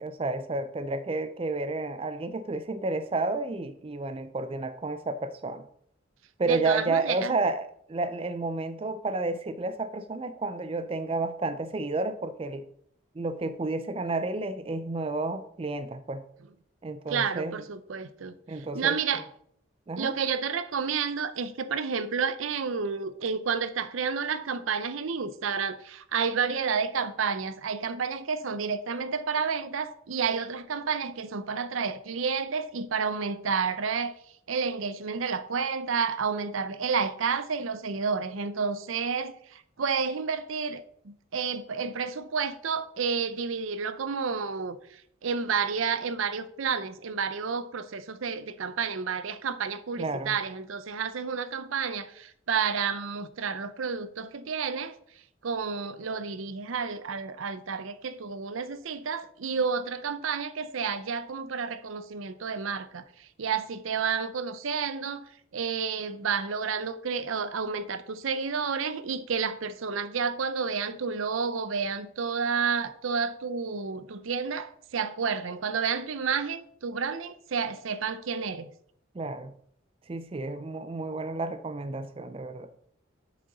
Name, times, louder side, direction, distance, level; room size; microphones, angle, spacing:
voice 1, 0.0-5.6 6.4-12.7 13.2-16.2 16.8-17.6 18.5-19.0 19.9-20.2 50.0-50.3 79.1-79.5 80.1-82.7, right 3 dB, 30° right, 0.4 m, -31 dB
voice 2, 6.5-7.4 17.1-18.4 18.7-19.2 20.0-34.1 34.5-54.9 55.4-65.2 65.5-78.7, right 5 dB, 80° right, 0.6 m, -30 dB
7.4 x 6.7 x 3.9 m
head